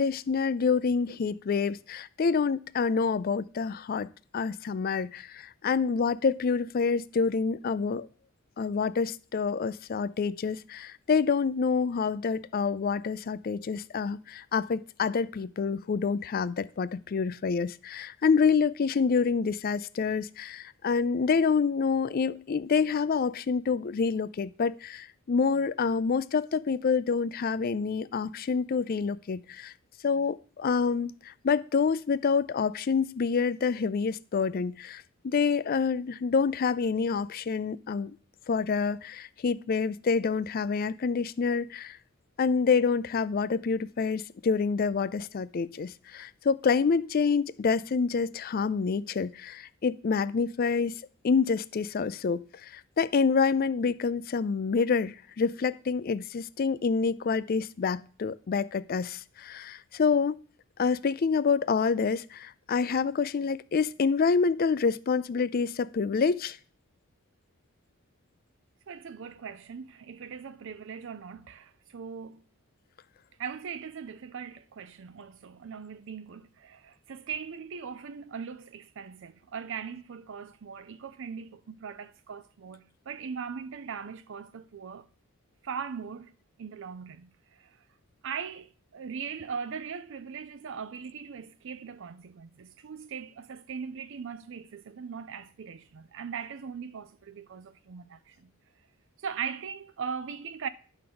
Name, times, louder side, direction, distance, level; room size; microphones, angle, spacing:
voice 1, 0.0-8.1 8.6-29.7 30.0-38.2 38.5-42.0 42.4-51.0 51.2-60.4 60.8-66.6, left 5 dB, 45° left, 0.4 m, -27 dB
voice 2, 68.9-72.4 73.4-85.1 85.6-86.3 86.6-87.8 88.2-98.5 99.2-100.7, right 6 dB, 60° right, 0.4 m, -40 dB
10.5 x 3.9 x 6.8 m
head